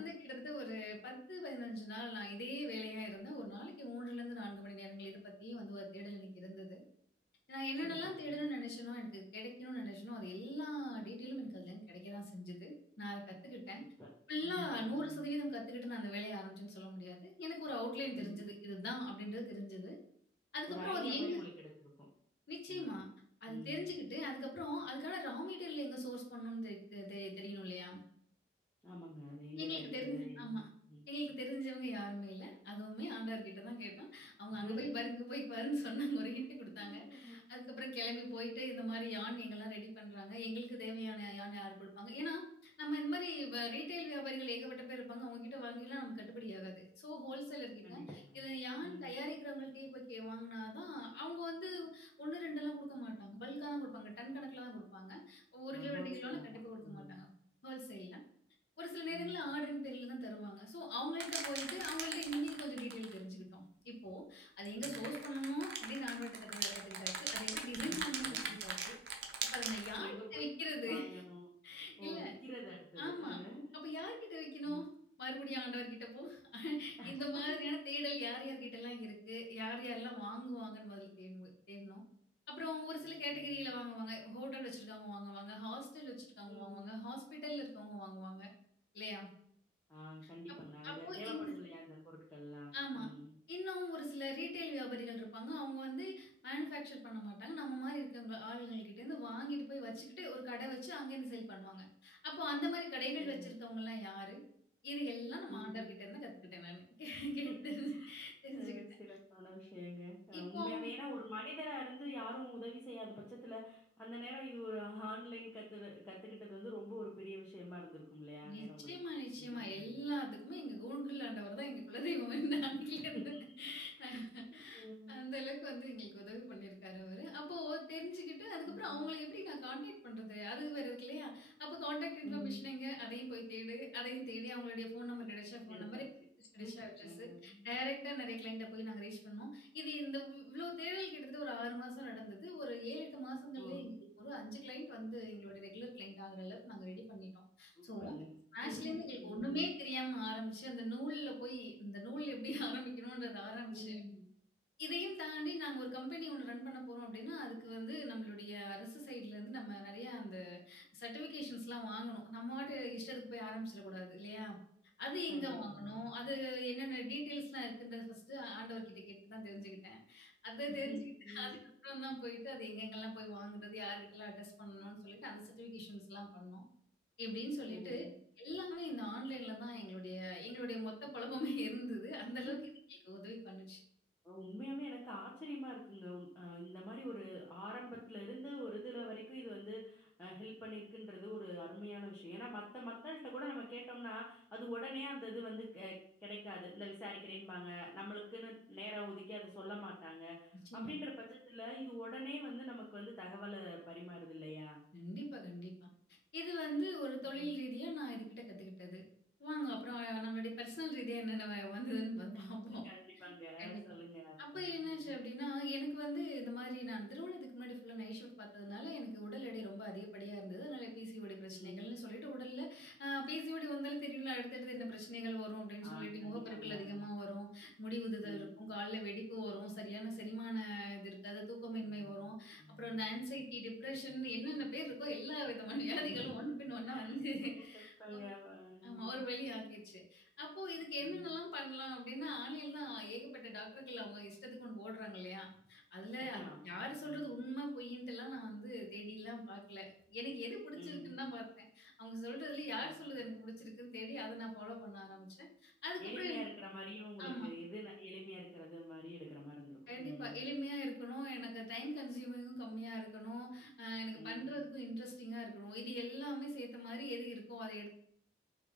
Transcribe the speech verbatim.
வந்து கிட்டத்தட்ட ஒரு பத்து, பதினைந்து நாள் நான் இதே வேலையா இருந்தேன். ஒரு நாளைக்கு மூன்றிலிருந்து நான்கு மணி நேரங்கள் இத பத்தியே வந்து ஒரு தேடல் எனக்கு இருந்தது. நான் என்னென்னலாம் தேடணும்னு நெனச்சேனோ, எனக்கு கிடைக்கணும்னு நெனச்சேனோ, அது எல்லா டீட்டெயிலும் எனக்கு அதுலேருந்து கிடைக்க தான் செஞ்சது. நான் அத கத்துக்கிட்டேன். ஃபுல்லா நூறு சதவீதம் கத்துக்கிட்டு நான் அந்த வேலைய ஆரம்பிச்சேன்னு சொல்ல முடியாது. எனக்கு ஒரு அவுட்லைன் தெரிஞ்சது. இதுதான் அப்படின்றது தெரிஞ்சது. ஒரு அதுக்கப்புறம் அது ஐடியா மாரி எங்க உங்களுக்கு கிடைச்சிருக்கும். நிச்சயமா. அது ம். தெரிஞ்சுக்கிட்டு, அதுக்கப்புறம் அதுக்கான ரா மெட்டீரியல் எங்க சோர்ஸ் பண்ணணும்னு தெ தெ தெ தெரியணும் இல்லையா? ஆமாங்க. அது எங்க எங்களுக்கு கிடைக்குது? தெரிஞ்சு எங்க ஆமா. ம். எங்களுக்கு தெரிஞ்சவங்க யாருமே இல்ல. அதுவுமே ஆண்டவர் கிட்ட தான் கேட்டோம். அவங்க அங்க போய் பாரு, இங்க போய் பாருன்னு சொன்னாங்க. ஒரு ஹிண்ட் குடுத்தாங்க. அதுக்கப்புறம் கிளம்பி போயிட்டு இந்த மாரி யான் எங்கலாம் ரெடி பண்றாங்க. எங்களுக்கு தேவையான யான் யார் குடுப்பாங்க. ஏன்னா, நம்ம இந்த மாரி வ ரீட்டெயில் வியாபாரிகள் ஏகப்பட்ட பேர் இருப்பாங்க. அவங்க கிட்ட வாங்கிலாம் நமக்கு கட்டுப்படி ஆகாது. ஸோ ஹோல்சேலர் கிட்ட கண்டிப்பா. இத யான் ம். தயாரிக்கிறவங்கள்ட்டயே போய் கே வாங்குனா தான் அவங்க வந்து ஒன்று, 2லாம் குடுக்க மாட்டாங்க. பல்கா தான் குடுப்பாங்க. டன் கணக்குல தான் குடுப்பாங்க. ஒரு ஆ கிலோ, ரெண்டு கிலோலாம் ஹோல்சேல்ல தான். கண்டிப்பா குடுக்க ம். மாட்டாங்க. ஹோல்சேல்ல. ஒரு சில ம். நேரங்கள்ல ஆர்டரின் பேர்ல தான் தருவாங்க. ஸோ அவங்கள்ட்ட போயிட்டு அவங்கள்ட்ட இன்னும் கொஞ்சம் டீட்டெயில் தெரிஞ்சுக்கிட்டோம். இப்போ அத எங்க சோர்ஸ் பண்ணணும் அப்படின்னு ஆண்டவர்ட்ட கத்து கத்துக்கிட்டாச்சு. அத எப்படி டிசைன் பண்ணணும்னு கத்துக்கிட்டாச்சு. அப்ப அத நான் எங்க யார்கிட்ட போய் விக்கிறது? வாங்கணும்? ஓ! இல்ல. விக்கிறது அடுத்தது. ஆமா. அ. அப்ப யார்கிட்ட விக்கணும்? ம். மறுபடியும் ஆண்டவர் கிட்ட போ. இந்த மாதிரியான தேடல் யார் யார்கிட்டலாம் இருக்கு? யார் யாரெல்லாம் வாங்குவாங்கன்னு முதல்ல தேடணும் தேடணும். அப்புறம் ஒரு சில கேட்டகரியில வாங்குவாங்க. ஹோட்டல் வச்சிருக்கவங்க வாங்குவாங்க. ஹாஸ்டல் வச்சிருக்கவங்க ம். வாங்குவாங்க. ஹாஸ்பிட்டல்ல இருக்கவங்க வாங்குவாங்க. இல்லையா? ஆ அப் கண்டிப்பாங்க. அங்க அப்போ இந்த தேவைப்படுது இல்லையா அந்த பொருட்கள்லாம்? ஆமா. ம். இன்னும் ஒரு சில ரீட்டெயில் வியாபாரிகள் இருப்பாங்க. அவங்க வந்து மேனுஃபேக்சர் பண்ண மாட்டாங்க. நம்ம மாரி இருக்கவங்க ஆளுங்கள் கிட்டேருந்து வாங்கிட்டு போய் வச்சுக்கிட்டு ஒரு கடை வச்சு அங்கேருந்து சேல் பண்ணுவாங்க. அப்போ அந்த மாரி கடைகள் ம். வச்சிருக்கவங்கலாம் யாரு? இது எல்லாம் நம்ம ம். ஆண்டவர் கிட்ட இருந்து கத்துக்கிட்டேன் நானு. கேட்டு தெரிஞ்சு அ தெரிஞ்சுக்கிட்டேன். சிறப்பான விஷயங்க. அ இப்போ உண்மையாவே ஏன்னா ஒரு மனிதரா இருந்து யாரும் உதவி செய்யாத பட்சத்துல, அந்த நேரம் இது ஒரு ஆன்லைன் கத்துற கத்துக்கிட்டது வந்து ரொம்ப ஒரு பெரிய விஷயமா இருந்திருக்கும் இல்லையா? அந்நேரம் நிச்சயமா, உங்களுக்கு? நிச்சயமா. ம். எல்லாத்துக்குமே எங்க கூகுள் ஆண்டவர் தான் எங்க குலதெய்வம்ன்னு அன்னையிலருந்து ம். அந்த அளவுக்கு வந்து எங்களுக்கு உதவி பண்ணியிருக்காரு அவரு. அப்போ தெரிஞ்சுக்கிட்டு, அதுக்கப்புறம் ம். அவங்கள எப்படி நான் கான்டாக்ட் பண்றது? அது வேற இருக்கு இல்லையா? அப்போ கான்டாக்ட் ம். இன்ஃபர்மேஷன் எங்க? அதையும் போய் தேடு. அதையும் தேடி அவங்களுடைய ஃபோன் நம்பர் கிடைச்சா ஃபோன் நம்பர், எடுத்தாச்சு. அட்ரஸ் கிடைச்சா அட்ரஸ். ம். டைரக்ட்டா நெறைய கிளையண்ட்ட போய் நாங்க ரீச் பண்ணோம். இது இந்த இவ்ளோ தேடல் கிட்டத்தட்ட ஒரு ஆறு மாசம் நடந்தது. ஒரு ஏழு, எட்டு ஓ! மாசங்கள்லயே எங்களுக்கு ஒரு அஞ்சு கிளையண்ட் வந்து எங்களுடைய ரெகுலர் கிளையண்ட் ஆகுற அளவுக்கு நாங்க ரெடி பண்ணிட்டோம். ஸோ, சூப்பருங்க. ஸ்க்ராட்ச்லேருந்து எங்களுக்கு ம். ஒண்ணுமே தெரியாம ஆரம்பிச்சு, அந்த நூல்ல போய் இந்த நூல் எப்படி ஆரம்பிக்கணும்ன்றத ஆரம்பிச்சு ம். இதையும் தாண்டி நாங்க ஒரு கம்பெனி ஒண்ணு ரன் பண்ண போறோம் அப்டின்னா, அதுக்கு வந்து நம்மளுடைய அரசு சைட்லருந்து நம்ம நெறைய அந்த சர்டிஃபிகேஷன்ஸ்லாம் வாங்கணும். நம்ம பாட்டு இஷ்டத்துக்கு போய் ஆரம்பிச்சிடக்கூடாது இல்லையா? அது எங்க கண்டிப்பாங்க. வாங்கணும்? அது என்னென்ன டீட்டெயில்ஸ்லாம் இருக்குன்றத ஃபர்ஸ்ட்டு ஆண்டவர்கிட்ட கேட்டு தான் தெரிஞ்சுக்கிட்டேன். அத தெரிஞ்சுக்கிட்டு ம். அதுக்கப்புறம் தான் போயிட்டு அது எங்கெங்கலாம் போய் வாங்குறது, யார்கிட்டலாம் அட்டஸ்ட் பண்ணணும்னு சொல்லிட்டு அந்த சர்டிஃபிகேஷன்ஸ்லாம் பண்ணோம். இப்டின்னு சொல்லிட்டு ம். எல்லாமே இந்த ஆன்லைன்ல தான் எங்களுடைய எங்களுடைய மொத்த பொழப்புமே இருந்தது. அந்த அளவுக்கு இது எங்களுக்கு உதவி பண்ணுச்சு. உண்மையாவே எனக்கு ஆச்சரியமா இருக்குங்க. அ இந்த மாரி ஒரு ஆரம்பத்துல இருந்து ஒரு இதுல வரைக்கும் இது வந்து அ ஹெல்ப் பண்ணியிருக்குன்றது ஒரு அருமையான விஷயம். ஏன்னா மத்த மக்கள்ட்ட கூட நம்ம கேட்டோம்னா, அது உடனே அந்த இது வந்து கெ கிடைக்காது. இந்த விசாரிக்கிறேன்பாங்க. நம்மளுக்குன்னு நேரம் ஒதுக்கி அத சொல்ல மாட்டாங்க. நிச்சயமா. அப்படின்ற பட்சத்துல இது உடனே வந்து நமக்கு வந்து தகவல பரிமாறுது இல்லையா? கண்டிப்பா, கண்டிப்பா. இது வந்து ஒரு தொழில் ம். ரீதியா நான் இதுகிட்ட கத்துக்கிட்டது. வாங்க அப்புறம் நம்மளுடைய பர்சனல் ரீதியா என்னென்ன வந்ததுன்னு பா பார்ப்போம். கண்டிப்பாங்க. கண்டிப்பா. சொல்லுங்க. அப்ப என்னாச்சு ம். அப்டின்னா, எனக்கு வந்து இந்த மாரி நான் திருமணத்துக்கு முன்னாடி ஃபுல்லா நைட் ஷிஃப்ட் பார்த்ததுனால, எனக்கு உடல் எடை ரொம்ப அதிகப்படியா இருந்தது. அதனால பிசிஓடி ம். பிரச்சனைகள்னு சொல்லிட்டு உடல்ல அ பிசிஓடி வந்தாலும் தெரியும்ல அடுத்தடுத்து என்ன பிரச்சனைகள் வரும் அப்டின்னு ஆ சொல்லிட்டு கண்டிப்பாங்க. முகப்பருக்கள் அதிகமா வரும், முடி உதுதல் ம். இருக்கும், கால்ல வெடிப்பு வரும், சரியான செரிமான இது இருக்காது, தூக்கமின்மை வரும். அப்புறம் இந்த ஆங்சைட்டி, டிப்ரஷன் என்னென்ன பேர் இருக்கோ எல்லா விதமான வியாதிகளும் ஒன் பின் ஒண்ணா வந்து சூப்பர்ங்க. ஆமா. ஒரு வழி ஆக்கிருச்சு. அப்போ இதுக்கு ம். என்னென்னலாம் பண்ணலாம் அப்டின்னா, ஆன்லைன்ல தான் ஏகப்பட்ட டாக்டர்கள் அவங்க இஷ்டத்துக்கு ஒண்ணு போடுறாங்க இல்லையா? அதுல ஆமாங்க. யாரு சொல்றது உண்ம, பொய்யின்ட்டுலாம் நான் வந்து தேடிலாம் பார்க்கல. எனக்கு எது பிடிச்சிருக்குன்னு ம். தான் பார்த்தேன். அவங்க சொல்றதுல யார் சொல்றது எனக்கு பிடிச்சிருக்குன்னு தேடி அத நான் ஃபாலோ பண்ண ஆரம்பிச்சேன். அதுக்கப்புறம் எளிமையா இருக்கிற மாரியும் உங்களுக்கு ஆமா. எது ந எளிமையா இருக்கிறது மாரி எடுக்கிற மாரி இருந்திருக்கும். கண்டிப்பா. ம். எளிமையா இருக்கணும். எனக்கு டைம் கன்சியூமிங்கும் கம்மியா இருக்கணும். அ எனக்கு ம். பண்றதுக்கும் இன்ட்ரஸ்டிங்கா இருக்கணும். இது எல்லாமே சேர்த்த மாரி எது இருக்கோ அத எடுத்து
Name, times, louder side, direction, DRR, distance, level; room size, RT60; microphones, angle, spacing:
voice 1, 0.0-6.8 7.5-13.8 14.3-20.0 20.5-21.4 22.5-23.1 23.4-28.0 29.6-30.7 31.1-48.0 48.3-57.3 57.6-58.2 58.8-69.0 69.5-71.2 71.6-72.3 73.0-73.4 73.7-74.9 75.2-82.0 82.5-88.5 88.9-89.3 90.5-90.6 90.8-91.5 92.7-93.1 93.5-104.4 104.8-108.8 110.3-110.9 118.4-123.2 123.6-136.0 136.4-147.3 147.6-148.1 148.5-154.0 154.8-164.6 165.0-171.6 171.8-176.6 177.2-178.0 178.4-182.6 183.1-183.8 200.7-201.0 204.9-205.9 206.3-209.0 209.4-212.8 213.2-213.3 213.6-214.0 214.4-238.2 238.8-246.4 246.6-256.4 257.2-257.5 259.9-267.9, equal, 60° left, 1 dB, 0.6 m, -43 dB
voice 2, 14.4-15.2 18.2-18.4 20.7-21.5 22.7-22.9 23.5-23.9 28.8-31.1 34.5-34.9 36.8-37.4 43.5-43.7 47.8-48.4 48.8-49.1 55.7-57.3 59.1-59.4 64.8-65.1 67.7-68.6 70.0-70.5 70.9-71.5 72.0-74.0 74.6-74.9 77.0-77.6 86.5-86.9 89.9-93.3 103.2-103.5 105.5-105.9 107.4-108.1 108.5-119.0 119.4-120.0 123.1-123.4 124.0-124.2 124.5-125.2 128.7-129.0 132.2-132.6 135.7-136.0 136.6-137.6 143.6-143.8 147.6-148.3 148.6-149.5 153.7-154.2 165.3-166.1 170.7-171.7 177.7-178.2 182.4-182.6 184.2-204.8 207.2-207.5 212.3-215.1 221.5-221.8 225.8-227.0 228.2-228.6 231.9-232.1 232.6-233.0 236.0-236.6 236.8-239.2 241.1-241.2 246.2-247.3 250.7-251.2 252.8-253.1 256.0-260.5 264.1-264.5, left 1 dB, 10° left, -6 dB, 0.5 m, -48 dB
sound 1, 61.2-63.2 64.6-70.0, right 5 dB, 65° right, 0.5 m, -41 dB
3.1 x 2.5 x 3.4 m, 0.65 s
head